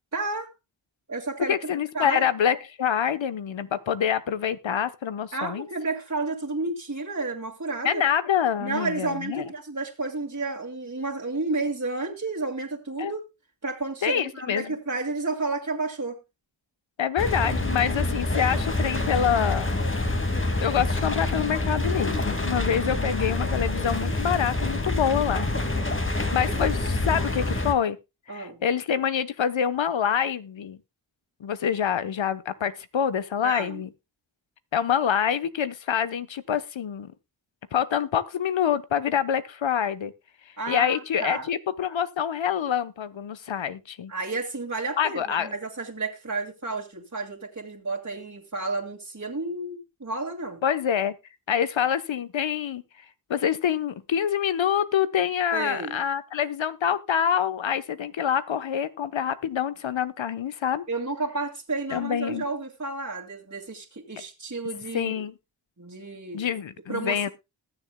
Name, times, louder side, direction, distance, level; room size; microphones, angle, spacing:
voice 1, 0.1-0.5 1.1-2.2 5.3-8.0 8.6-13.2 13.6-16.2 28.3-28.6 33.4-33.8 40.6-41.5 44.1-50.6 55.5-56.0 60.9-65.2 65.8-66.5 66.9-67.3, right 3 dB, 35° right, 2.3 m, -31 dB
voice 2, 1.5-5.7 7.8-9.4 13.0-13.1 14.0-14.7 17.0-19.7 20.6-25.5 26.1-28.0 28.3-30.8 31.4-33.9 34.7-37.1 37.7-40.1 40.7-44.1 45.0-45.5 50.6-51.1 51.5-52.8 53.3-60.8 61.9-62.4 64.9-65.3 66.3-67.3, left 8 dB, 75° left, 1.0 m, -26 dB
sound 1, 17.2-27.7, left 2 dB, 25° left, 2.2 m, -27 dB
20.5 x 7.1 x 2.2 m
cardioid pair, 45°, 46 cm